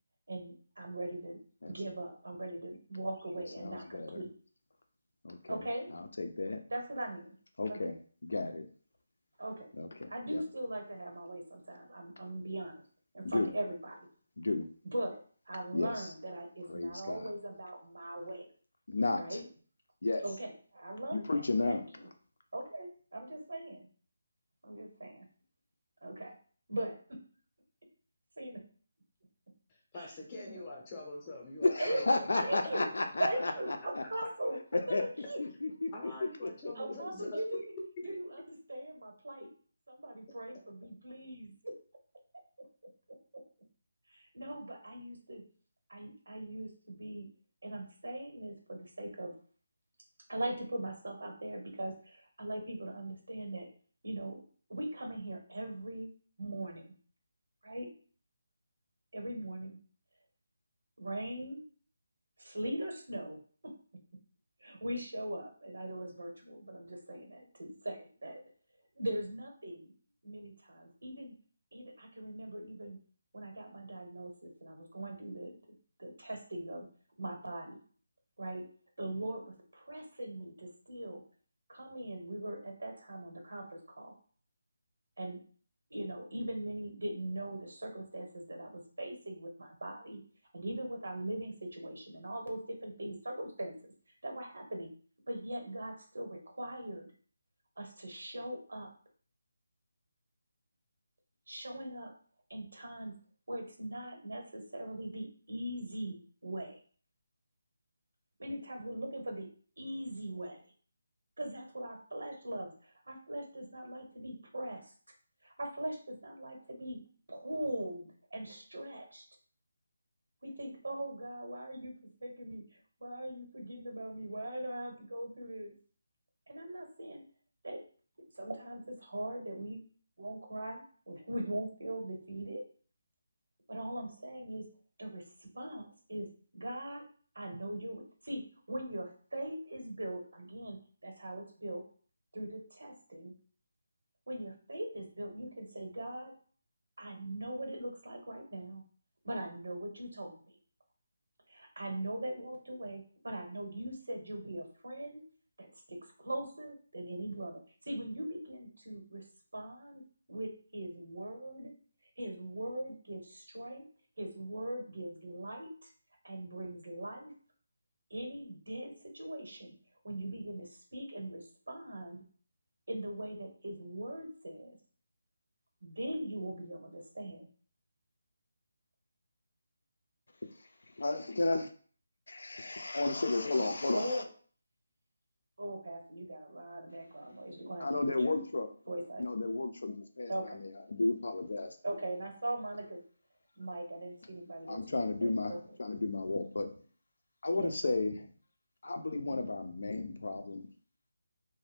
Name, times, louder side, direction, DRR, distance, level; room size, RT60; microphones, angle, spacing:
voice 1, 0.3-1.4 1.7-4.3 5.5-5.9 6.7-7.4 7.7-7.8 9.4-9.7 10.1-12.8 13.1-14.1 14.8-15.2 15.4-18.5 19.2-19.5 20.2-22.1 22.5-23.9 24.6-25.3 26.0-26.3 26.7-27.2 28.4-28.6 29.9-30.5 31.8-32.0 32.4-32.9 33.2-34.6 34.9-35.4 36.1-36.2 36.7-37.7 38.0-39.5 39.9-41.7 44.1-45.4 45.9-47.3 47.6-49.4 50.3-53.7 54.0-54.4 54.7-56.1 56.4-56.9 57.6-57.9 59.1-59.8 61.0-61.6 62.4-63.4 63.6-63.7 64.6-68.4 68.9-69.9 70.2-71.3 71.7-73.0 73.3-75.6 76.0-76.9 77.2-77.8 78.4-78.6 79.0-81.2 81.7-84.1 85.2-85.4 85.9-90.2 90.5-93.9 94.2-94.9 95.3-97.1 97.8-98.9 101.5-102.1 102.5-103.1 103.5-106.8 108.4-109.5 109.8-110.6 111.4-114.9 115.4-117.0 117.3-119.2 120.4-122.6 123.0-125.8 126.5-127.2 127.6-127.8 128.3-129.8 130.2-132.6 133.7-134.7 135.0-136.3 136.5-137.0 137.3-141.8 142.3-143.3 144.3-146.3 147.0-148.8 149.2-150.6 151.5-155.2 155.6-159.2 159.5-160.0 160.3-161.7 162.2-163.8 164.2-165.9 166.2-167.3 168.1-169.7 170.0-172.2 172.9-174.8 175.8-177.5 183.6-184.2 185.6-188.4 188.9-189.2 190.3-190.6 191.8-193.0 193.6-195.6 197.5-197.7, right 1 dB, 85° right, 2 dB, 1.0 m, -40 dB
voice 2, 3.6-4.2 5.2-5.6 5.9-6.6 7.6-8.0 8.2-8.7 9.8-10.4 13.2-13.5 14.4-14.7 15.7-16.1 16.7-17.3 18.9-19.4 20.0-20.2 21.1-21.8 31.6-34.0 34.7-35.0 35.4-36.1 36.4-36.5 181.0-181.7 182.3-184.2 187.8-188.7 189.2-191.8 194.7-196.7 197.4-198.3 198.8-200.7, left 2 dB, 75° left, 6 dB, 0.5 m, -33 dB
voice 3, 29.9-32.5 33.3-33.4 35.9-37.4, left 2 dB, 25° left, -1 dB, 0.8 m, -45 dB
2.5 x 2.2 x 3.3 m, 0.43 s
figure-of-eight pair, 165°, 0 cm